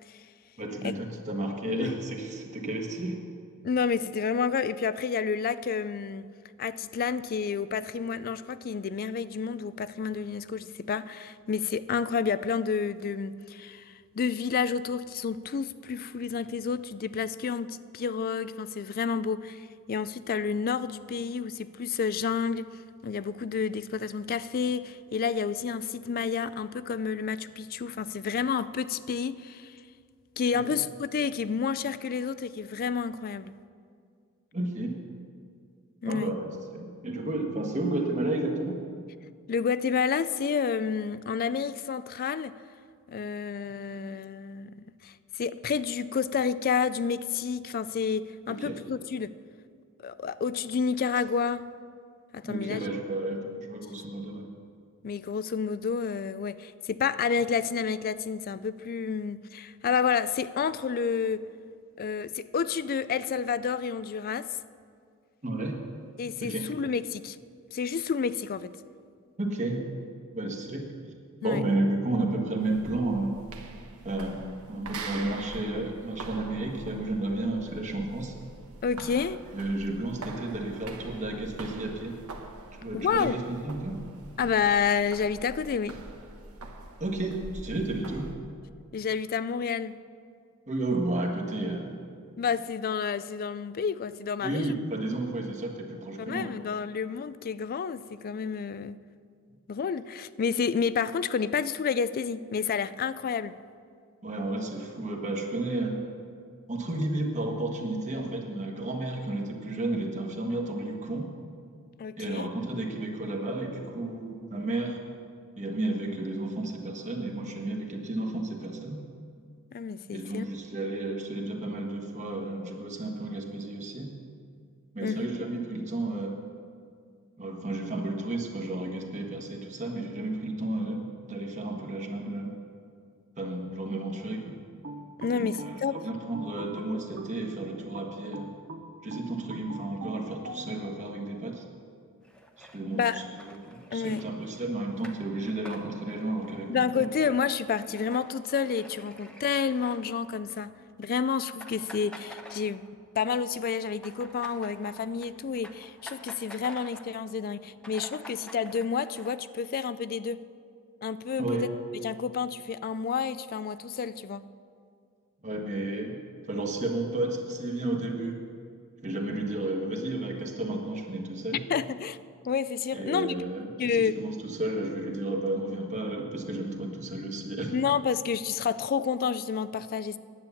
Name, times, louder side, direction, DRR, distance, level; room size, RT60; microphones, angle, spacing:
voice 1, 0.6-3.2 30.5-30.8 34.5-35.0 36.0-38.8 48.5-48.8 52.4-54.4 65.4-65.8 66.4-66.6 69.4-69.8 70.3-70.9 71.4-73.3 74.0-74.4 74.7-78.3 79.5-82.2 82.8-83.9 87.0-88.3 90.7-91.9 94.4-96.5 104.2-106.0 106.7-111.3 112.2-115.0 115.6-119.0 120.1-124.1 124.9-126.4 127.4-132.5 133.4-134.6 135.3-138.5 139.0-141.6 142.6-143.2 143.6-147.1 161.4-161.7 165.4-166.2 166.5-168.4 169.0-171.6 172.9-177.7, right 2 dB, 35° right, 1 dB, 1.4 m, -32 dB
voice 2, 3.6-6.2 6.6-22.7 23.0-29.7 30.4-33.5 36.0-36.4 39.5-42.5 43.1-49.3 50.0-51.7 52.3-52.8 53.5-53.6 53.9-54.0 55.0-61.5 62.0-64.5 66.2-67.4 67.7-68.7 71.4-71.6 78.8-79.4 82.9-83.4 84.4-86.0 88.9-90.0 92.4-94.7 96.2-99.0 99.7-103.5 112.0-112.5 119.7-120.5 125.0-125.2 135.2-135.9 142.9-143.2 143.9-144.2 146.7-150.7 151.0-152.9 153.1-160.4 161.0-161.5 162.0-164.4 171.7-172.2 172.4-173.3 173.8-174.2 177.7-180.2, left 6 dB, 40° left, 16 dB, 0.3 m, -30 dB
sound 1, 72.6-88.4, right 2 dB, 85° right, 1.2 m, -44 dB
sound 2, 134.8-137.4 137.9-140.7, right 2 dB, 50° right, 0.9 m, -41 dB
sound 3, 142.2-150.6 150.9-151.1 151.3-153.1 153.4-157.2 157.5-157.6 157.8-159.3, equal, 5° left, 0.9 m, -49 dB
10.5 x 8.7 x 7.1 m, 2.1 s
head